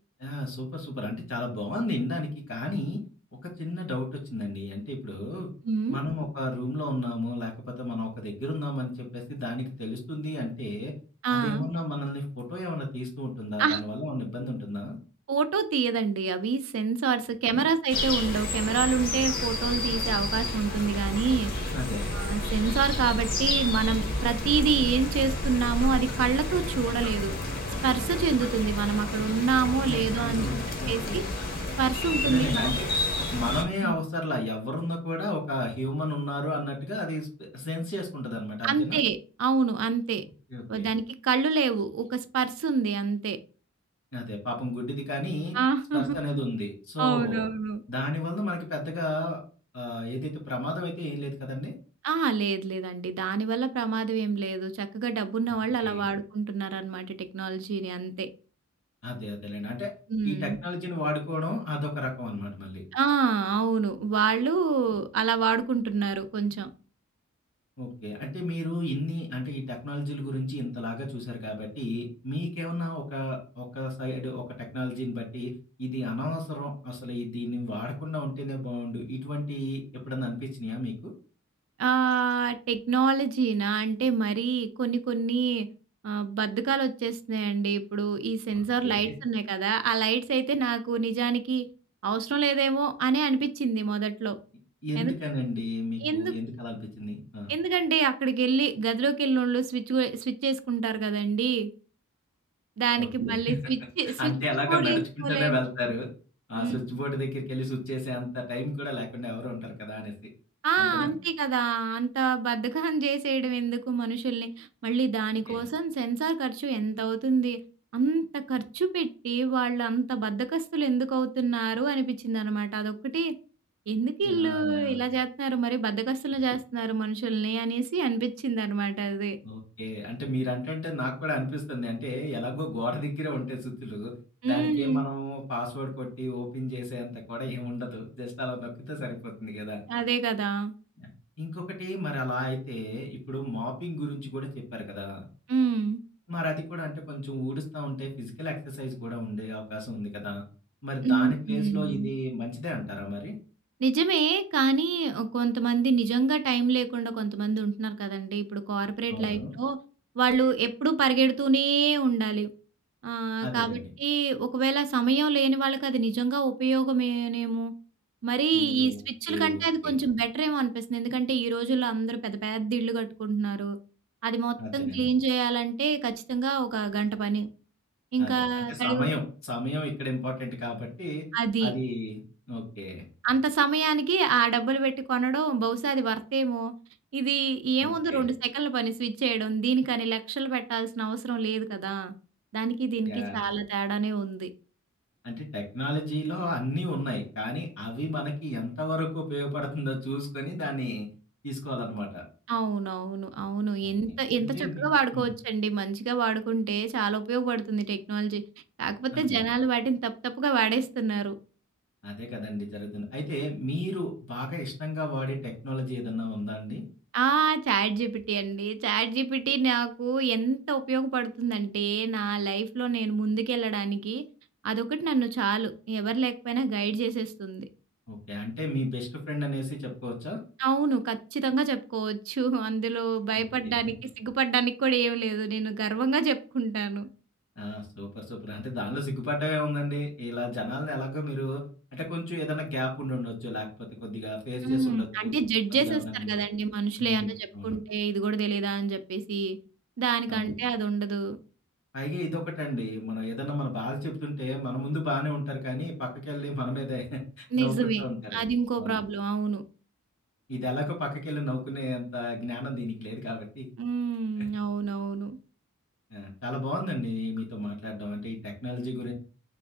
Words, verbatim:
ఆ! Super. Super. అంటే చాలా బావుంది ఇనడానికి. కానీ ఒక చిన్న డౌటొచ్చిందండి. అంటే ఇప్పుడు హ్మ్. మనం ఒక రూమ్‌లో ఉన్నాము, లేకపోతే మనం ఒక దగ్గరున్నామని చెప్పేసి దానికి తెలుస్తుంది అంటే, ఆ! అదేమన్నా మనల్ని ఫోటో ఏమన్నా తీస్తూ ఉంటుందా? అహా! దానివల్ల ఏమన్నా ఇబ్బందుంటుందా? ఫోటో తీయదండి. అవి సెన్సార్స్. కెమెరాస్ అయితే ఉండవు. కెమెరాలుంటే ఫోటోలు తీసే అవకాశం ఉంటుంది గానీ, అదే. ఆహ్, సెన్సార్ కాబట్టి మనం ప్రతీదీ ఏం చేస్తున్నామో అది కళ్ళతో చూడలేదు. స్పర్శ చెందుతుంది. మనం అక్కడ ఉన్నామో లేదో అని ఓకే. ఓకే. చెప్పేసి స్పర్శ ఉంటుంది. అదేలెండి. మనం అంటే మనమే హ్మ్. అవసరంలా ఎవరున్నా కూడా ఒక హ్యూమన్ ఉన్నారు అన్నట్టుగా అది స్పె సెన్స్ చేసుకుంటదనమాట. అంతేనా? అంతే. అవును. అంతే. ఓకే. ఓకే. దానికి కళ్ళు లేవు. ఒక స్పర్శ ఉంది అంతే. అదే. పాపం గుడ్డిది కానీ ఆ! స్పర్శనేదుంది. సో, అవునవును. దానివల్ల మనకి పెద్దగా ఆహ్, ఏదైతే ప్రమాదం అయితే ఏం లేదు కదండీ? అహా! లేదు లేదండి. దానివల్ల ప్రమాదం ఏం లేదు. చక్కగా డబ్బున్న వాళ్ళు ఓకే. అలా వాడుకుంటున్నారనమాట టెక్నాలజీని అంతే. అదే. అదేలెండి. అంటే ఈ హ్మ్. టెక్నాలజీని వాడుకోవడం అదొక రకం అనమాట మళ్ళీ. ఆ! అవును. వాళ్ళు అలా వాడుకుంటున్నారు కొంచెం. ఓకే. అంటే మీరు ఇన్ని అంటే ఈ టెక్నాలజీల గురించి ఇంతలాగా చూసారు కాబట్టి, మీకేమన్నా ఒక, ఒక సైడ్ ఒక టెక్నాలజీని బట్టి ఇది అనవసరం అసలు ఈ దీన్ని వాడకుండా ఉంటేనే బావుండు. ఇటువంటియి ఎప్పుడన్నా అనిపించినాయా మీకు? ఆహ్, టెక్నాలజీనా అంటే మరీ కొన్ని కొన్ని ఆహ్, బద్ధకాలొచ్చేస్తున్నాయండి. ఇప్పుడు ఈ సెన్సార్ ఓకే. లైట్స్ ఉన్నాయి కదా! ఆ లైట్స్ అయితే నాకు నిజానికి అవసరం లేదేమో అనే అనిపిచ్చింది మొదట్లో. ఎందు ఎందుకనండి? మీకు ఎందుకు ఎందుకలా అనిపించింది? ఆ! ఎందుకంటే అక్కడికెళ్ళి గదిలోకెళ్ళినోళ్ళు స్విచ్ వే స్విచ్చేసుకుంటారు గదండీ! దానికి ఓకే. మళ్ళీ స్విచ్ అంటే స్విచ్ ఎలాగో కూడా నడుచుకుంటూనే ఏసుకోలేము. వెళ్తారు. ఆ హ్మ్. స్విచ్ బోర్డ్ దగ్గరికెళ్లి స్విచ్చేసే అంత టైం కూడా లేకుండా ఎవరు ఉంటారు కదా! అనేసి. ఆ! అంతేనా? అంతే కదా! అంత బద్ధకం జేసేయడం ఎందుకు మనుషుల్ని. మళ్ళీ ఓకే. దానికోసం సెన్సార్ ఖర్చు ఎంతవుతుంది? అంత ఖర్చు పెట్టి వాళ్ళు అంత బద్ధకస్తులు ఎందుకవుతున్నారు అనిపిచ్చిందనమాట. అదొక్కటి ఎందుకీళ్ళు యాహ్! యాహ్! ఇలా జేత్తన్నారు మరి బద్ధకస్తుల్ని జేస్తున్నారు మనుషుల్ని అనేసి అనిపిచ్చిందనమాట అది. ఓకే. అంటే మీరంటుంటే నాకు కూడా అనిపిస్తుంది. అంటే ఎలాగో గోడ దగ్గరే ఉంటాయి స్విచ్చులు. దానికేం హ్మ్. మనం పాస్వర్డ్ కొట్టి ఓపెన్ చేసేంత కూడా ఏముండదు. జస్ట్ అలా నొక్కితే సరిపోతుంది గదా! అదే గదా! యాహ్! ఇంకొకటి మరి అలా అయితే ఇప్పుడు మాపింగ్ గురించి కూడా చెప్పారు కదా! హ్మ్. మరది కూడా అంటే కొంచెం ఊడుస్తా ఉంటే ఫిజికల్ ఎక్సర్‌సైజ్ కూడా ఉండే అవకాశం ఉంది కదా! మరి హ్మ్. దాని ప్లేస్‌లో హ్మ్. ఇది మంచిదే అంటారా మరి? నిజమే. కానీ కొంతమంది నిజంగా టైం లేకుండా కొంతమంది ఉంటున్నారు కదండీ! ఇప్పుడు కార్పొరేట్ అవును. లైఫ్‌లో వాళ్ళు ఎప్పుడూ పరిగెడుతూనే ఉండాలి. ఆహ్, అదేలెండి. కాబట్టి ఒకవేళ సమయం లేని వాళ్ళకి అది నిజంగా ఉపయోగమేనేమో! మరి ఈ స్విచ్‌ల ఓకే. కంటే అది ఓకే. కొంచెం బెటరేమో అనిపిస్తుంది. ఎందుకంటే ఈ రోజుల్లో అందరూ పెద్ద పెద్ద ఇళ్ళు కట్టుకుంటున్నారు. అది మొత్తం అదేనండి. క్లీన్ చేయాలంటే ఖచ్చితంగా ఒక గంట పని. ఇంకా అదే. అంటే కడిగి సమయం, సమయం ఇక్కడ ఇంపార్టెంట్ కాబట్టి అది. అది ఓకే. అంత సమయానికి ఆ డబ్బులు పెట్టి కొనడం బహుశా అది వర్తేమో! ఇది ఏముంది ఓకే. రెండు సెకన్ల పని స్విచ్ చేయడం. దీనికని లక్షలు పెట్టాల్సిన అవసరం లేదు కదా! దానికి దీనికి యాహ్! చాలా తేడానే ఉంది. అంటే టెక్నాలజీలో అన్నీ ఉన్నాయి. కానీ అవి మనకి ఎంత వరకు ఉపయోగపడుతుందో చూసుకొని దాన్ని తీసుకోవాలనమాట. అవునవును. అవును. ఓకే. ఎంత ఎంత ఇదేంటి చక్కగా హ్మ్. వాడుకోవచ్చండి. మంచిగా వాడుకుంటే చాలా ఉపయోగపడుతుంది టెక్నాలజీ. కాకపోతే అదే. జనాలు వాటిని తప్పు తప్పుగా వాడేస్తున్నారు. అదే కదండీ జరుగుతుంది. అయితే మీరు బాగా ఇష్టంగా వాడే టెక్నాలజీ ఏదన్నా ఉందా అండి? ఆ! చాట్ జీపీటీ అండి. చాట్ జీపీటీ నాకు ఎంత ఉపయోగపడుతుందంటే, నా లైఫ్‌లో నేను ముందుకెళ్ళడానికి అదొకటి నన్ను చాలు. ఎవరు లేకపోయినా గైడ్ చేసేస్తుంది. ఓకే. అంటే మీ బెస్ట్ ఫ్రెండ్ అనేసి చెప్పుకోవచ్చా? అవును. ఖచ్చితంగా చెప్పుకోవచ్చు. అందులో ఓకే. భయపడ్డానికి, సిగ్గుపడ్డానికి కూడా ఏమి లేదు. నేను గర్వంగా చెప్పుకుంటాను. ఆ! సూపర్. సూపర్. అంటే దానిలో సిగ్గుపడడం ఏముందండి. ఇలా జనాల్ని ఎలాగో మీరు అంటే కొంచెం ఏదైనా గ్యాప్ ఉండుండొచ్చు. లేకపోతే కొద్దిగా ఫేస్ హ్మ్. చేసుండొచ్చు. అంటే జడ్జ్ కొద్దిగా చేసేస్తారు ఏమన్నా గదండీ! హ్మ్. మనుషులేమన్నా అవును. చెప్పుకుంటే, ఇది గూడా తెలీదా అని జెప్పేసి. అవును. దానికంటే అదుండదు. పైగా ఇదొకటండి. మనం ఏదన్నా మన బాధ చెప్తుంటే మన ముందు బానే ఉంటారు కానీ పక్కకెళ్ళి మన మీదే నిజమే. నవ్వుకుంటూ ఉంటారు. అది ఇంకో అవును. ప్రాబ్లమ్. అవును. ఇది ఎలాగో పక్కకెళ్ళి నవ్వుకునేంత జ్ఞానం దీనికి లేదు కాబట్టి హ్మ్. అవునవును. ఆ! చాలా బావుందండి మీతో మాట్లాడడం. అంటే ఈ టెక్నాలజీ గురించి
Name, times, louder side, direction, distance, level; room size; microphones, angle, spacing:
voice 1, 0.2-3.0 3.4-5.5 5.9-10.9 11.3-15.0 17.5-17.6 21.7-22.1 29.8-31.2 32.2-32.8 33.3-39.0 40.5-40.9 44.1-45.5 45.9-47.5 47.9-49.4 49.7-51.7 55.8-56.1 59.0-59.9 60.2-62.8 67.8-75.5 75.8-81.1 88.5-89.2 94.8-97.5 103.0-103.6 104.0-106.1 106.5-110.3 110.8-111.1 115.5-115.6 124.2-125.0 129.4-134.1 134.4-139.8 141.0-141.1 141.4-145.2 146.3-150.4 150.8-153.4 159.1-159.5 163.4-163.9 168.5-169.0 169.3-169.9 174.6-175.1 178.2-181.3 181.6-182.2 182.5-183.0 187.8-188.3 193.0-193.4 195.2-201.1 201.4-202.2 204.4-204.8 205.1-205.3 209.1-209.4 212.0-216.8 228.1-230.4 233.4-233.7 237.6-241.6 241.9-245.3 245.7-246.4 247.0-247.7 250.3-250.5 251.9-258.4 258.8-258.9 260.5-263.7 264.4-264.5 266.1-269.1, left 1 dB, 70° left, 1.2 m, -33 dB
voice 2, 5.6-6.0 11.2-11.7 13.6-13.8 15.3-21.5 22.1-27.3 27.8-30.5 30.9-31.2 31.8-32.9 33.8-33.9 38.6-40.2 40.7-43.4 45.5-46.4 47.0-47.8 52.0-58.3 60.1-60.6 62.9-66.7 81.8-85.7 86.0-91.7 92.0-94.4 95.0-95.1 96.0-96.3 97.5-101.7 102.8-104.3 104.7-105.6 106.5-106.8 110.6-117.6 117.9-123.3 123.9-129.4 134.4-135.0 139.9-140.7 145.5-146.0 151.0-152.1 153.8-159.8 160.2-162.5 163.0-167.7 168.2-173.8 174.2-177.5 178.1-179.1 181.3-181.7 183.2-186.7 187.1-192.1 192.5-194.5 202.5-208.4 208.8-211.3 217.1-224.2 224.6-227.6 230.6-237.1 244.6-249.6 250.0-251.4 257.5-258.0 258.3-259.6 263.8-265.4, right 5 dB, 65° right, 0.4 m, -27 dB
sound 1, 17.9-33.6, left 2 dB, 45° left, 0.7 m, -30 dB
3.3 x 2.4 x 3.5 m
head